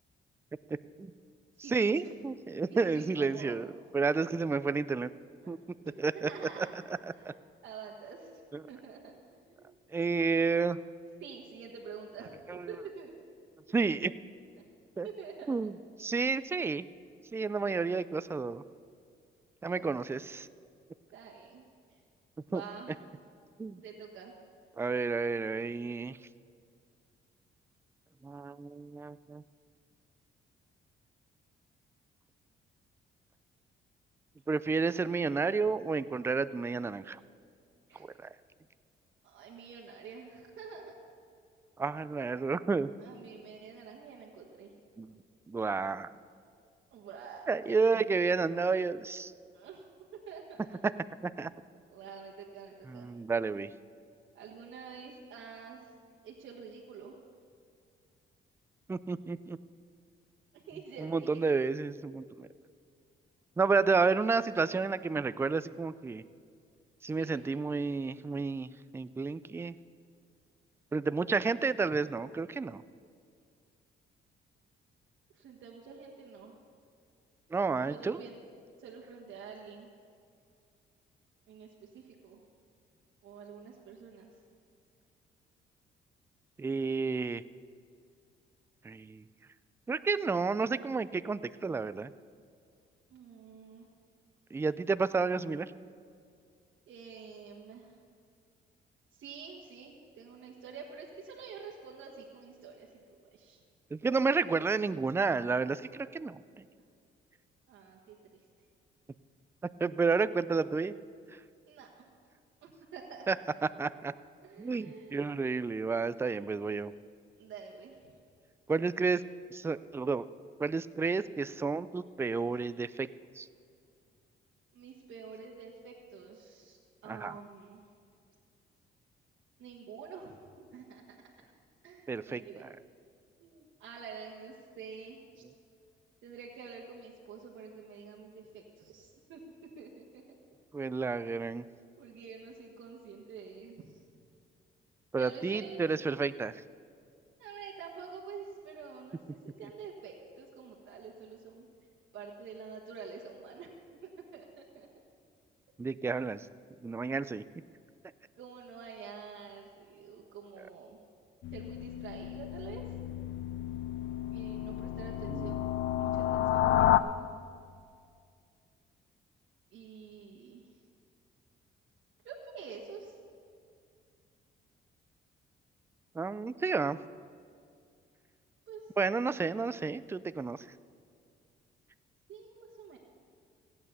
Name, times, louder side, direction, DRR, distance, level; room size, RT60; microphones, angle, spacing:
voice 1, 0.7-1.1 1.7-5.1 5.5-5.6 6.0-6.3 7.3-7.4 8.5-8.6 9.9-10.8 12.5-12.7 13.7-14.1 15.0-15.1 15.5-16.9 17.3-18.6 19.6-20.5 22.5-22.6 23.6-23.8 24.8-26.2 28.2-29.4 34.5-37.2 38.2-38.3 41.8-42.9 45.0-45.1 45.5-46.1 47.5-49.3 50.8-50.9 51.2-51.5 52.9-53.7 58.9-59.6 61.0-62.5 63.6-66.2 67.0-68.7 68.9-69.8 70.9-72.8 77.5-78.2 86.6-87.4 88.8-89.2 89.9-92.1 94.5-95.7 103.9-106.7 109.8-110.9 111.3-111.4 113.3-113.4 113.8-114.1 114.6-116.9 118.7-119.2 119.5-120.3 120.6-123.1 123.4-123.5 127.1-127.4 132.1-132.7 140.7-141.6 145.1-146.6 155.8-156.5 156.8-157.4 165.3-165.6 176.1-177.0 179.0-180.7, right 4 dB, 10° right, 15 dB, 0.3 m, -31 dB
voice 2, 1.6-2.1 2.6-3.6 4.2-4.3 5.4-5.6 5.8-6.7 7.1-7.3 7.6-8.3 8.7-9.8 11.2-13.1 13.8-13.9 14.6-14.7 15.0-15.7 19.6-20.1 21.1-22.0 22.5-22.9 23.8-24.4 37.9-38.1 39.2-41.0 43.0-44.7 46.9-47.5 49.5-49.8 50.3-50.6 51.9-53.1 54.3-55.9 56.2-57.2 60.5-61.4 67.1-67.4 75.3-76.6 77.9-78.3 78.8-79.9 81.5-82.4 83.2-84.3 93.1-93.8 96.9-98.0 99.1-103.6 107.7-108.4 111.7-111.9 112.6-113.3 114.4-115.3 116.2-116.4 117.4-118.1 124.7-127.8 129.6-131.3 131.8-132.7 133.4-135.4 136.2-139.4 139.7-140.2 142.0-143.9 145.2-146.0 147.4-151.7 152.1-153.7 154.0-154.9 155.9-156.0 158.3-161.0 161.5-162.8 164.3-165.6 166.0-167.3 169.7-170.8 172.2-173.1 178.7-178.9 182.3-183.0, right 6 dB, 70° right, -2 dB, 1.5 m, -48 dB
sound 1, 161.4-167.0, left 12 dB, 65° left, 0.5 m, -31 dB
15.5 x 8.7 x 6.8 m, 2.3 s
cardioid pair, 90°, 20 cm